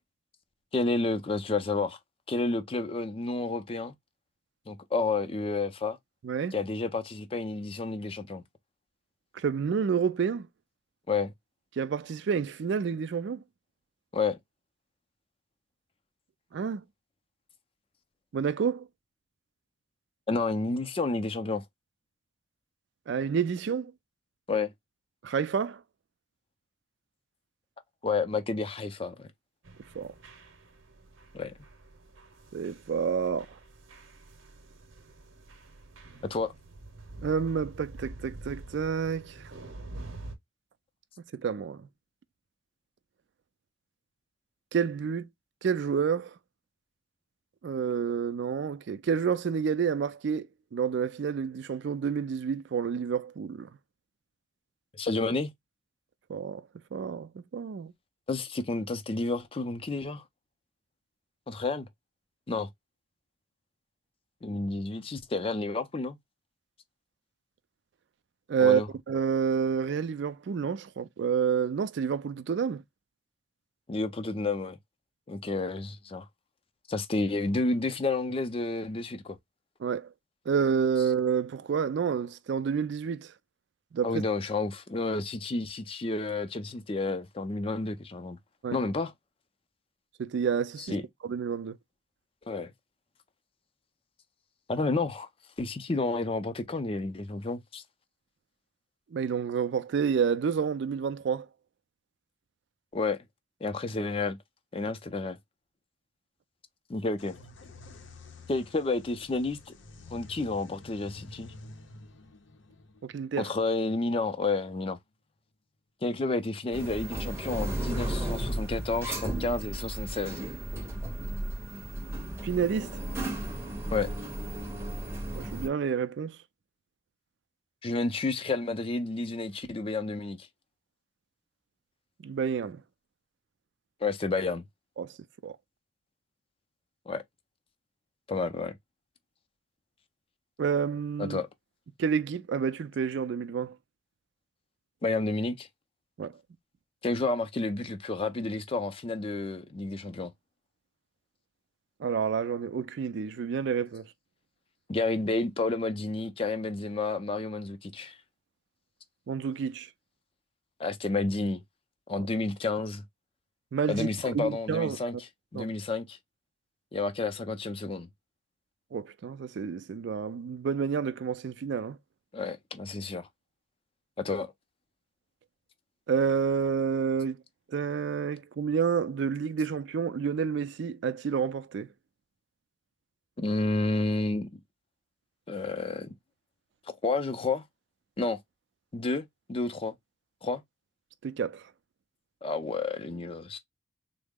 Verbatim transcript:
Quel est le, bah, tu vas le savoir. Quel est le club euh, non européen, donc hors euh, UEFA, qui Ouais. a déjà participé à une édition de Ligue des Champions? Club non européen Ouais, qui a participé à une finale de Ligue des Champions? ouais. Hein? Monaco? Ah non, une édition de Ligue des Champions. À une édition? Ouais, Haïfa? ouais, Maccabi Haïfa, ouais. C'est fort. Ouais. C'est fort. À toi. Hum, tac, tac, tac, tac, tac. C'est à moi. Quel but, quel joueur, euh, non, ok. Quel joueur sénégalais a marqué lors de la finale de Ligue des Champions deux mille dix-huit pour le Liverpool? Sadio Mané? Fort, c'est fort, c'est fort. Ça, c'était contre- attends, c'était Liverpool contre qui déjà? Contre Real? Non, deux mille dix-huit, si, c'était Real Liverpool, non? Euh, Renaud. euh, Real Liverpool, non, je crois. Euh, non, c'était Liverpool Tottenham. Liverpool Tottenham, ouais. Ok, ouais, c'est ça. Ça, c'était, il y a eu deux, deux finales anglaises de, de suite, quoi. Ouais. Euh, pourquoi? Non, c'était en deux mille dix-huit. Ah oui, D'après. non, je suis un ouf. Non, euh, City, City, euh, Chelsea, c'était euh, c'était en deux mille vingt-deux que je raconte. Ouais. Non, même pas. C'était il y a. Si, si, c'était Si. en deux mille vingt-deux. Ouais. Attends, mais non. Et City, ils ont, ils ont remporté quand les Ligues des Champions? Bah, ils l'ont remporté il y a deux ans, en deux mille vingt-trois. Ouais. Et après, c'est le Real. Et là, c'était le Real. Ok, ok. Quel club a été finaliste? Contre qui ils ont remporté déjà City? Contre l'Inter. Contre euh, Milan, ouais, Milan. Quel club a été finaliste de la Ligue des Champions en dix-neuf cent soixante-quatorze, soixante-quinze et soixante-seize? Finaliste? Ouais. Moi, je veux bien les réponses. Juventus, Real Madrid, Leeds United ou Bayern de Munich? Bayern. Ouais, c'était Bayern. Oh, c'est fort. Ouais, pas mal, pas mal. À Euh, toi. quelle équipe a battu le P S G en deux mille vingt? Bayern de Munich. Ouais. Quel joueur a marqué le but le plus rapide de l'histoire en finale de Ligue des Champions? Alors là, j'en ai aucune idée. Je veux bien les réponses. Gareth Bale, Paolo Maldini, Karim Benzema, Mario Mandzukic. Mandzukic. Ah, c'était Maldini. En deux mille quinze. Ah, Maldini en deux mille cinq, pardon. deux mille quinze. euh, deux mille cinq. Non. deux mille cinq. Il a marqué à la cinquantième seconde. Oh putain, ça c'est c'est une une bonne manière de commencer une finale, hein. Ouais, ah, c'est sûr. À toi. Euh, tac, combien de Ligue des Champions Lionel Messi a-t-il remporté? Hmm, euh, trois, je crois. Non. Deux. Deux ou trois. Trois. C'était quatre. Ah ouais, le nulos.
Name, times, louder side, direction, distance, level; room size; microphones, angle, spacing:
voice 1, 0.7-2.0 2.3-3.9 4.7-6.0 6.5-8.4 11.1-11.3 14.1-14.4 20.3-21.6 24.5-24.7 28.0-29.3 31.3-31.5 36.3-36.5 54.9-55.5 58.3-60.2 61.5-61.9 62.5-62.7 64.4-66.2 68.6-68.9 73.9-74.8 75.3-76.3 76.9-79.4 84.0-88.4 88.7-89.1 90.8-91.0 92.5-92.7 94.7-95.3 95.6-97.8 102.9-103.2 103.6-104.4 104.7-105.4 106.9-107.3 108.5-109.7 110.1-111.5 113.4-115.0 116.0-120.4 123.9-124.1 127.8-130.5 134.0-134.6 137.1-137.2 138.3-138.8 141.2-141.5 145.0-145.7 147.0-150.3 154.9-158.2 160.8-161.6 162.1-163.0 163.9-166.2 166.9-168.1 172.3-173.3 174.2-174.5 183.4-184.5 185.5-186.1 187.0-187.6 188.2-188.4 188.9-189.9 190.4-190.6 192.4-193.6, left 3 dB, 30° left, 0.4 m, -30 dB
voice 2, 6.2-6.5 9.3-10.5 11.8-13.4 16.5-16.8 18.3-18.9 23.1-23.9 25.2-25.8 29.9-30.1 32.5-33.5 37.2-39.5 41.3-41.9 44.7-45.3 45.6-46.3 47.6-53.7 56.3-56.6 56.9-57.9 68.5-68.8 69.1-72.8 79.8-80.1 80.5-83.3 83.9-84.2 88.6-88.8 90.2-91.0 91.2-91.8 99.1-101.5 113.0-113.5 122.4-123.0 125.3-126.4 132.2-132.8 135.0-135.1 135.4-135.5 140.6-141.4 142.0-143.7 146.2-146.3 152.0-154.1 159.3-159.9 162.2-162.3 163.7-165.0 165.5-165.7 168.9-172.0 176.1-177.4 177.7-181.9 191.2-191.6, right 6 dB, 60° right, 0.3 m, -29 dB
sound 1, 29.6-40.4, right 2 dB, 80° right, 0.8 m, -47 dB
sound 2, 107.2-114.8, left 2 dB, 75° left, 0.6 m, -50 dB
sound 3, 116.7-125.7, right 1 dB, 15° right, 0.6 m, -34 dB
3.6 x 2.0 x 3.4 m
head